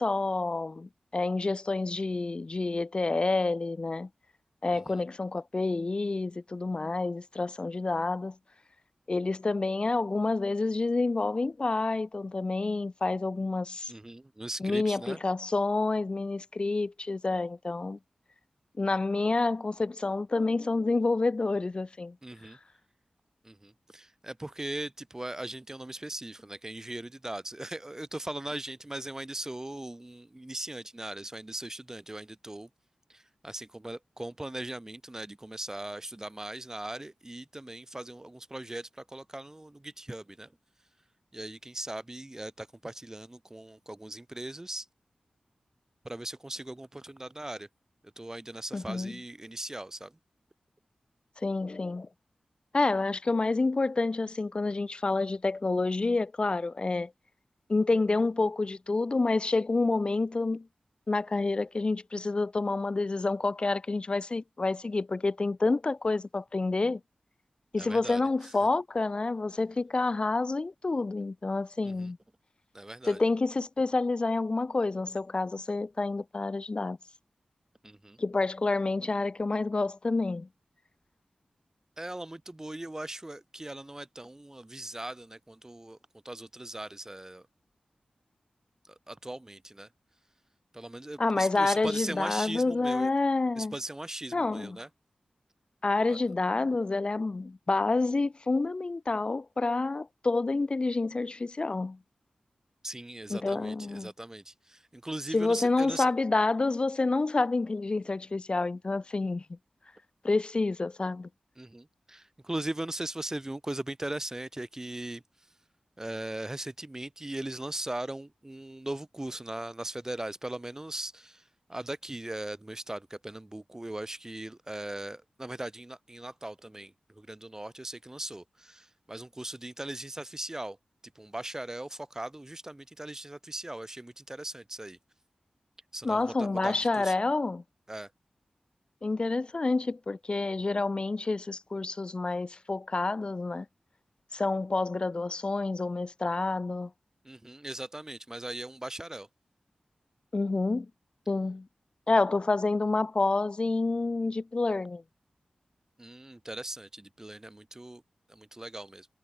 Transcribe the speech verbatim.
só, eh, em gestões de de ETL, né, eh, Uhum. conexão com APIs e tudo mais, extração de dados. Eles também, algumas vezes, desenvolvem Python também, faz algumas Uhum. No mini scripts, né? aplicações, mini scripts. É, então, na minha concepção, também são desenvolvedores, assim. Uhum. Uhum. É porque, tipo, a, a gente tem um nome específico, né? Que é engenheiro de dados. Eu, eu tô falando a gente, mas eu ainda sou um iniciante na área, eu ainda sou estudante, eu ainda tô, assim, com, pla- com planejamento, né? De começar a estudar mais na área e também fazer um- alguns projetos para colocar no, no GitHub, né? E aí, quem sabe, é, tá compartilhando com, com algumas empresas para ver se eu consigo alguma oportunidade na área. Eu tô ainda nessa Uhum. fase inicial, sabe? Sim, sim. É, eu acho que o mais importante, assim, quando a gente fala de tecnologia, claro, é entender um pouco de tudo, mas chega um momento na carreira que a gente precisa tomar uma decisão qual que é a área que a gente vai se vai seguir, porque tem tanta coisa para aprender, e É se você verdade. não foca, né, você fica raso em tudo. Então, Uhum. assim, É você verdade. tem que se especializar em alguma coisa. No seu caso, você está indo para a área de dados, Uhum. que particularmente é a área que eu mais gosto também. É ela é muito boa e eu acho que ela não é tão avisada, né, quanto, quanto as outras áreas é, atualmente, né? Pelo menos eu- Ah, isso, mas a isso área pode de ser um achismo dados meu. Isso é... pode ser um achismo meu, Não, né? a área de Ah, dados, ela é a base fundamental para toda a inteligência artificial. sim, exatamente, Então, exatamente. se Inclusive, eu não você sei, eu não não sei- sabe dados, você não sabe inteligência artificial. Então, assim, precisa, sabe? Uhum. Inclusive, eu não sei se você viu uma coisa bem interessante, é que é, recentemente eles lançaram um novo curso na- nas federais, pelo menos a daqui, é, do meu estado, que é Pernambuco. Eu acho que, é, na verdade, em, Na- em Natal também, no Rio Grande do Norte, eu sei que lançou. Mas um curso de inteligência artificial, tipo um bacharel focado justamente em inteligência artificial. Eu achei muito interessante isso aí. Essa nova Nossa, moda- um modalidade de curso. bacharel? É, Interessante, porque geralmente esses cursos mais focados, né, são pós-graduações ou mestrado. uhum, exatamente, mas aí é um bacharel. Uhum, sim. É, eu tô fazendo uma pós em Deep Learning. Hum, interessante. Deep Learning é muito, é muito legal mesmo.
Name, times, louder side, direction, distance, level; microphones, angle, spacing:
voice 1, 0.0-4.1 4.6-8.4 9.1-13.9 14.6-18.0 18.8-22.2 22.5-22.6 48.7-49.1 51.4-52.1 52.7-57.1 57.7-60.7 61.1-67.0 67.7-72.2 73.1-77.0 78.2-80.5 91.2-93.7 94.3-94.8 95.8-102.0 103.3-104.1 105.3-109.5 110.2-111.3 136.0-137.6 139.0-143.7 144.3-146.9 150.3-150.9 151.3-151.7 152.1-155.0, left 3 dB, 40° left, 0.5 m, -28 dB
voice 2, 13.9-15.2 22.2-22.6 23.4-32.7 33.1-40.5 41.3-44.9 46.0-47.7 48.2-50.1 67.8-68.5 71.8-72.1 72.7-73.2 77.8-78.2 82.0-86.0 86.2-87.5 88.8-89.9 90.7-93.1 93.6-94.9 96.1-96.2 102.8-106.1 111.6-115.6 116.0-130.8 131.1-135.0 135.9-137.1 137.9-138.1 147.2-149.3 156.0-158.0 158.3-159.1, right 1 dB, 20° right, 2.7 m, -39 dB
cardioid pair, 55°, 2 cm